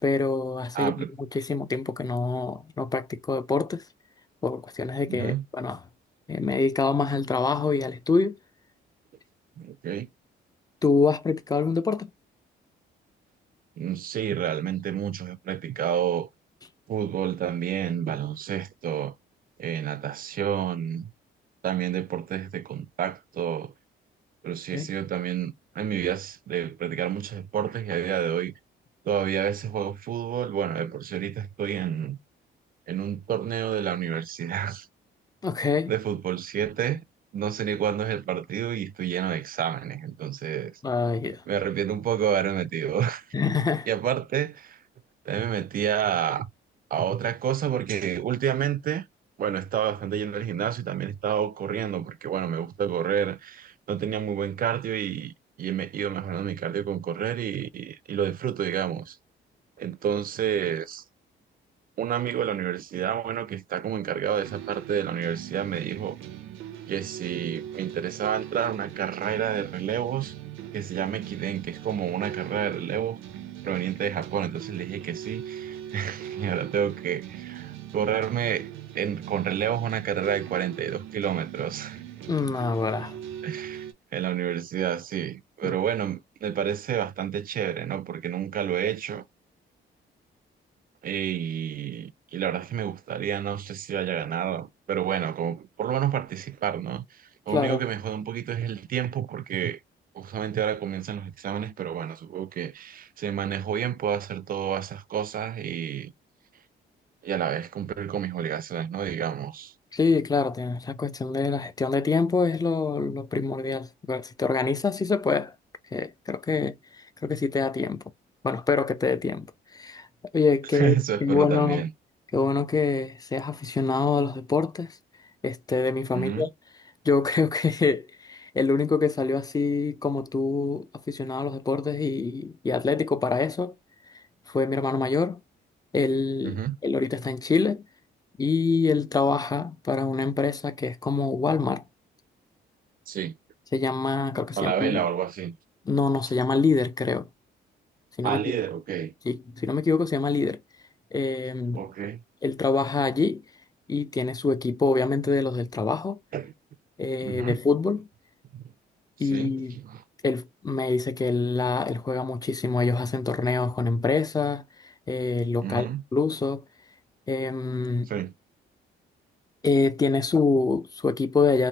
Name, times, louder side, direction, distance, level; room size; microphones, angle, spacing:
voice 1, 0.0-0.9 1.3-3.8 4.4-5.8 6.3-8.3 10.8-12.1 24.7-24.9 35.4-35.9 40.8-41.4 43.3-43.9 82.3-83.2 85.6-85.8 97.5-97.8 109.9-115.5 115.9-118.0 118.4-119.5 119.7-120.1 120.3-121.0 121.2-121.8 122.3-125.0 125.4-126.5 127.0-133.7 134.5-135.4 135.9-137.8 138.4-141.8 143.7-145.0 145.9-147.3 148.2-148.4 149.2-150.6 151.1-151.9 152.4-153.4 153.9-156.2 157.0-158.1 159.2-159.8 160.2-166.6 167.3-168.1 169.6-171.7, left 4 dB, 20° left, 0.4 m, -25 dB
voice 2, 0.7-1.1 5.1-5.4 9.6-10.1 13.8-16.3 16.9-19.1 19.6-21.1 21.6-23.7 24.4-28.5 29.1-32.2 32.9-34.9 35.9-37.0 37.3-40.8 41.5-43.2 43.9-44.8 45.3-46.5 46.9-49.0 49.4-59.2 59.8-61.0 62.0-66.2 66.9-70.4 70.7-73.2 73.6-78.7 79.0-82.0 83.4-83.9 84.1-89.2 91.0-99.8 100.1-106.1 107.2-109.7 120.7-121.9 126.1-126.5 136.4-136.8 143.1-143.3 144.6-145.6 148.2-149.1 151.7-152.2 156.3-156.5 157.2-157.6 158.5-158.6 159.2-160.0 165.6-166.0 168.1-168.3, right 9 dB, 45° right, 0.4 m, -29 dB
sound 1, 64.4-83.9, right 10 dB, 85° right, 0.6 m, -40 dB
3.3 x 2.1 x 2.8 m
cardioid pair, 90°, 20 cm